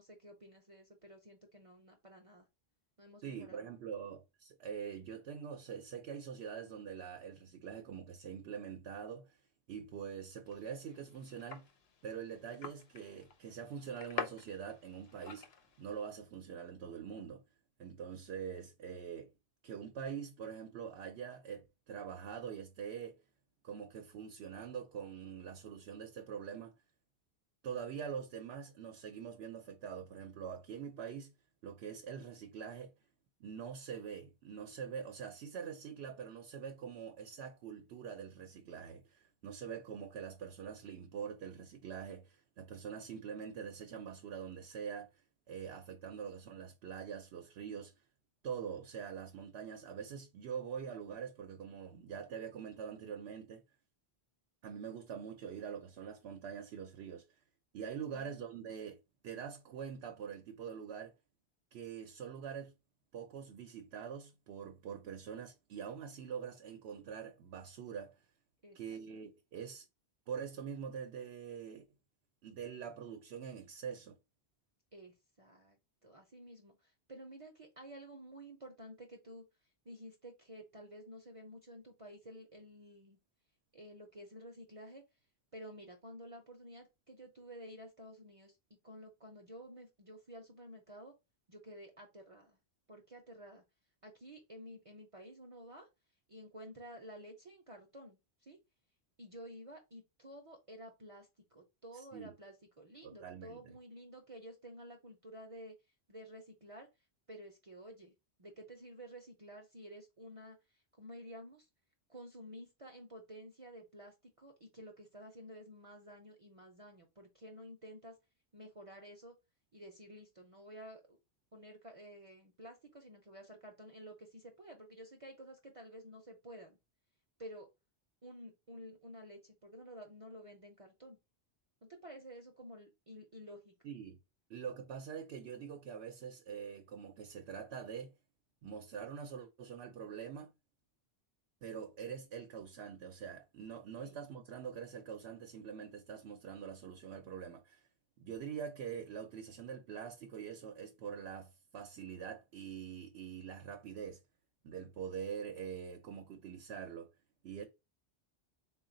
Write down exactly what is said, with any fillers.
sé qué opinas de eso, pero siento que no, na- para nada. No hemos Sí, por mejorado. ejemplo, s- eh, yo tengo, sé, sé que hay sociedades donde la, el reciclaje como que se ha implementado y pues se podría decir que es funcional, pero el detalle es que, que sea funcional en una sociedad, en un país, no lo hace funcional en todo el mundo. Entonces, eh, que un país, por ejemplo, haya eh, trabajado y esté como que funcionando con la solución de este problema todavía los demás nos seguimos viendo afectados. Por ejemplo, aquí en mi país, lo que es el reciclaje no se ve, no se ve, o sea, sí se recicla, pero no se ve como esa cultura del reciclaje. No se ve como que a las personas le importe el reciclaje. Las personas simplemente desechan basura donde sea, eh, afectando lo que son las playas, los ríos, todo, o sea, las montañas. A veces yo voy a lugares porque como ya te había comentado anteriormente, a mí me gusta mucho ir a lo que son las montañas y los ríos. Y hay lugares Sí. donde te das cuenta por el tipo de lugar que son lugares pocos visitados por, por personas y aún así logras encontrar basura Exacto. que es por esto mismo de, de, de la producción en exceso. Exacto, así mismo. Pero mira que hay algo muy importante que tú dijiste que tal vez no se ve mucho en tu país el, el, eh, lo que es el reciclaje, pero mira, cuando la oportunidad que yo tuve de ir a Estados Unidos y con lo, cuando yo, me, yo fui al supermercado, yo quedé aterrada. ¿Por qué aterrada? Aquí en mi, en mi país uno va y encuentra la leche en cartón, ¿sí? Y yo iba y todo era plástico, todo era Sí, plástico. Lindo, todo totalmente. muy lindo que ellos tengan la cultura de, de reciclar, pero es que, oye, ¿de qué te sirve reciclar si eres una, ¿cómo diríamos? Consumista en potencia de plástico y que lo que estás haciendo es más daño y más daño. ¿Por qué no intentas mejorar eso y decir, listo, no voy a poner ca- eh, plástico, sino que voy a usar cartón en lo que sí se puede? Porque yo sé que hay cosas que tal vez no se puedan, pero un, un- una leche, ¿por qué no lo, da- no lo vende en cartón? ¿No te parece eso como il- ilógico? Sí, lo que pasa es que yo digo que a veces eh, como que se trata de mostrar una solución al problema, pero eres el causante, o sea, no, no Sí, estás mostrando que eres el causante, simplemente estás mostrando la solución al problema. Yo diría que la utilización del plástico y eso es por la facilidad y, y la rapidez del poder eh, como que utilizarlo. Y es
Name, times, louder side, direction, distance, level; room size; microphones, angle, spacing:
voice 1, 0.0-2.5 3.0-3.7 58.1-58.4 68.6-69.0 74.9-79.5 79.8-83.2 83.7-85.0 85.5-91.1 91.5-92.6 92.9-93.6 94.0-95.9 96.3-98.6 99.2-105.7 106.1-106.9 107.3-108.1 108.4-111.7 112.1-118.2 118.5-119.3 119.7-121.2 121.5-126.8 127.4-127.7 128.2-131.2 131.8-133.7 144.0-144.2, equal, 40° right, 0.6 m, -52 dB
voice 2, 3.2-9.4 9.7-11.7 12.0-15.4 15.8-17.4 17.8-19.3 19.6-23.2 23.6-26.7 27.6-31.3 31.6-32.9 33.4-47.9 48.4-53.6 54.6-57.2 57.7-59.0 59.2-61.1 61.7-62.7 63.1-68.1 68.7-69.9 70.3-71.8 72.4-74.2 101.9-102.3 103.0-103.7 133.8-134.2 134.5-138.1 138.6-140.5 141.6-147.9 148.2-154.2 154.6-157.1 157.4-157.7, right 7 dB, 85° right, 0.8 m, -44 dB
sound 1, 10.5-16.1, left 6 dB, 80° left, 0.9 m, -47 dB
3.8 x 2.3 x 3.7 m
omnidirectional pair, 1.0 m